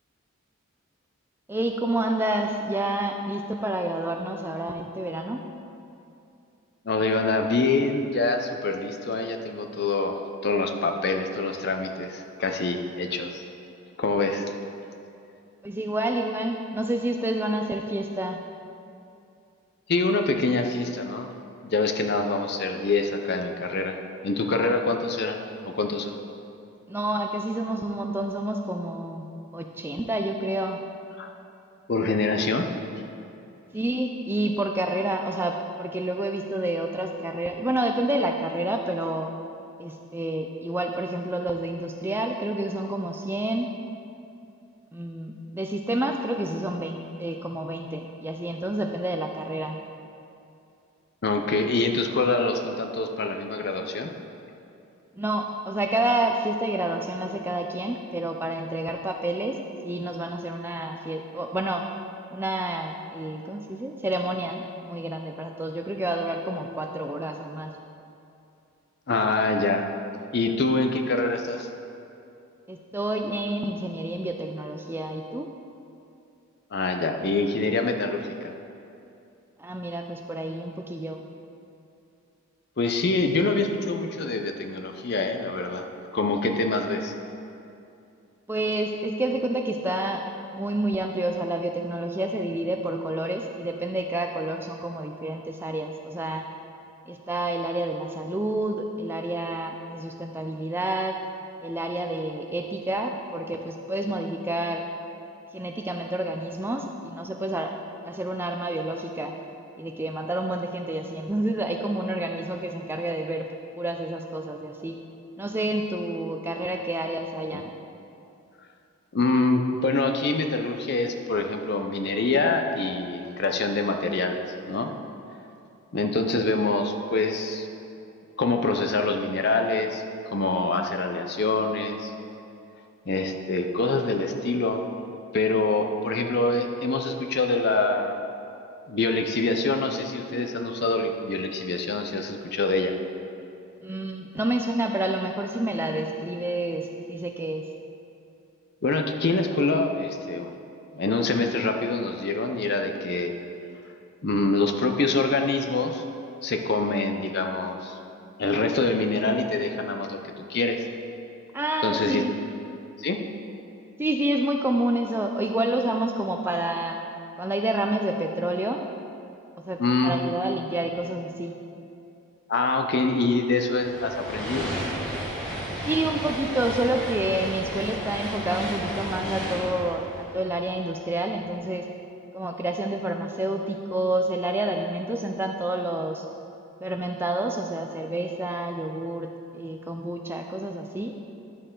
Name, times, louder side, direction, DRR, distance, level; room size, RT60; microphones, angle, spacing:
voice 1, 1.5-5.4 15.6-18.4 26.9-29.3 29.5-30.8 33.7-39.3 39.8-43.7 44.9-49.8 55.2-59.6 59.8-61.9 62.3-67.7 72.7-75.5 79.6-81.2 88.5-90.2 90.5-96.4 97.1-101.2 101.6-104.8 105.5-107.7 108.0-109.3 109.8-113.5 113.8-115.0 115.4-117.7 143.8-147.6 161.5-162.4 164.0-167.0 167.4-168.8 169.7-171.5 175.8-181.9 182.3-186.2 186.8-191.1, right 1 dB, 10° right, 3 dB, 0.4 m, -29 dB
voice 2, 6.9-10.2 10.4-13.4 14.0-14.5 19.9-21.3 21.6-24.0 24.2-25.4 25.6-26.2 31.2-31.3 31.9-32.7 51.2-54.1 69.1-69.9 70.3-71.7 76.7-78.5 82.8-85.8 86.1-87.1 117.5-117.6 119.1-124.9 125.9-127.7 128.4-130.0 130.3-132.1 133.1-134.8 135.3-138.2 138.9-142.9 148.8-150.5 150.9-153.3 154.2-156.0 156.4-158.0 158.4-160.9 161.8-162.2 163.0-163.2 169.8-170.1 172.5-174.7, left 3 dB, 50° left, 5 dB, 0.6 m, -25 dB
Fast Train passing R-L, 173.8-181.2, equal, 5° left, 1.6 m, -33 dB
11.0 x 6.6 x 3.8 m, 2.6 s
head